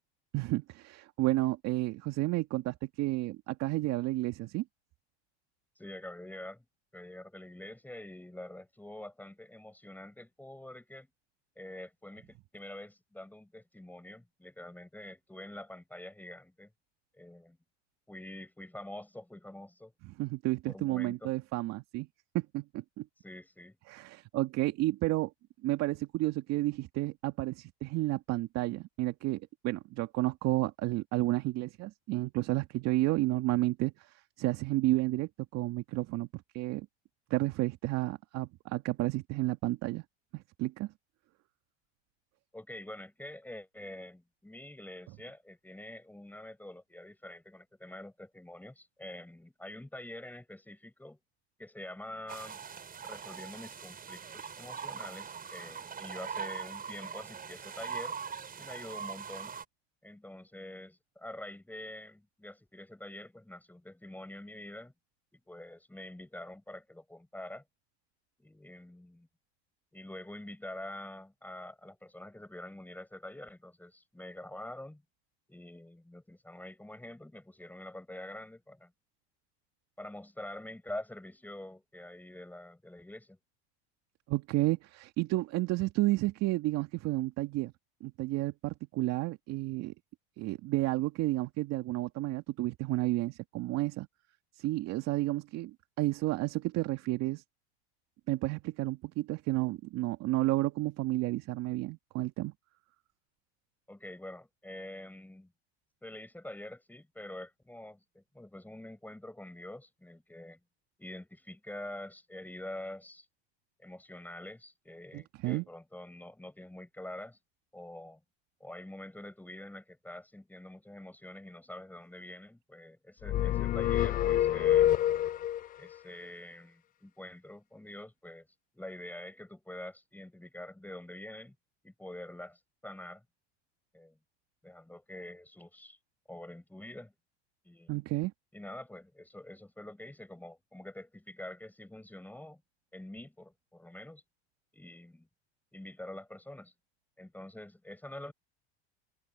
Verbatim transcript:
Bueno, eh, José, me contaste que acabas de llegar a la iglesia, ¿sí? Sí, acabé de llegar, acabé de llegar de la iglesia y la verdad estuvo bastante emocionante porque eh, fue mi primera vez dando un testimonio. Literalmente estuve en la pantalla gigante. Eh, fui, fui famoso, fui famoso Tuviste por un tu momento momento. de fama, ¿sí? Sí, sí. Ok, y pero me parece curioso que dijiste apareciste en la pantalla. Mira que, bueno, yo conozco al- algunas iglesias, incluso las que yo he ido, y normalmente se hace en vivo y en directo con micrófono. ¿Por qué te referiste a, a, a que apareciste en la pantalla? ¿Me explicas? Ok, bueno, es que eh, eh, mi iglesia eh, tiene una metodología diferente con este tema de los testimonios. Eh, hay un taller en específico que se llama Resolviendo mis conflictos emocionales, eh, y yo hace un tiempo asistí a ese taller y me ayudó un montón. Entonces, a raíz de, de asistir a ese taller, pues nació un testimonio en mi vida y pues me invitaron para que lo contara. Y, em, y luego invitar a, a- a las personas que se pudieran unir a ese taller. Entonces me grabaron y me utilizaron ahí como ejemplo y me pusieron en la pantalla grande para, para mostrarme en cada servicio que hay de la, de la iglesia. Ok, y tú, entonces tú dices que, digamos que fue un taller, un taller particular eh, eh, de algo que, digamos que de alguna u otra manera tú tuviste una vivencia como esa, ¿sí? O sea, digamos que a eso, a eso que te refieres, ¿me puedes explicar un poquito? Es que no, no, no logro como familiarizarme bien con el tema. Ok, bueno, em, se le dice taller, sí, pero es como, es como si fuese un encuentro con Dios en el que identificas heridas emocionales que, que de Ok, pronto no, no tienes muy claras o, o hay momentos de tu vida en los que estás sintiendo muchas emociones y no sabes de dónde vienen. Pues ese, ese taller o ese, ese encuentro con Dios, pues la idea es que tú puedas identificar de dónde vienen y poderlas sanar, eh, dejando que Jesús obre en tu vida. Y, ok. y nada, pues eso, eso fue lo que hice, como, como que testificar que sí funcionó en mí, por, por lo menos, y invitar a las personas. Entonces, esa no es la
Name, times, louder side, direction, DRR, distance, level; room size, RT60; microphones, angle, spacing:
voice 1, 0.3-4.6 20.0-22.1 22.3-23.1 23.9-25.3 25.6-36.9 37.3-40.0 40.3-40.9 84.3-87.7 88.0-89.9 90.4-94.1 94.5-97.4 98.3-102.5 115.1-115.6 137.9-138.3, right 18 dB, 50° right, 2.1 m, -31 dB
voice 2, 5.8-6.6 6.9-11.1 11.6-16.7 17.1-17.6 18.1-19.9 20.7-21.3 23.2-23.8 42.5-51.2 51.6-52.6 53.0-58.2 58.6-59.5 60.0-64.9 65.3-67.6 68.4-69.3 69.9-75.0 75.5-78.9 80.0-83.4 103.9-105.5 106.0-110.6 111.0-113.3 113.8-117.4 117.7-118.2 118.6-124.9 125.8-128.5 128.7-131.5 131.8-133.2 133.9-134.2 134.6-136.0 136.3-137.1 137.7-137.9 138.5-142.6 142.9-144.2 144.7-145.3 145.7-146.7 147.2-148.3, left 1 dB, 5° left, 7.2 m, -46 dB
sound 1, 52.3-59.6, right 7 dB, 25° right, 6.8 m, -42 dB
sound 2, 123.2-125.7, left 12 dB, 25° left, 0.4 m, -26 dB
open air
hypercardioid pair, 100°, 33 cm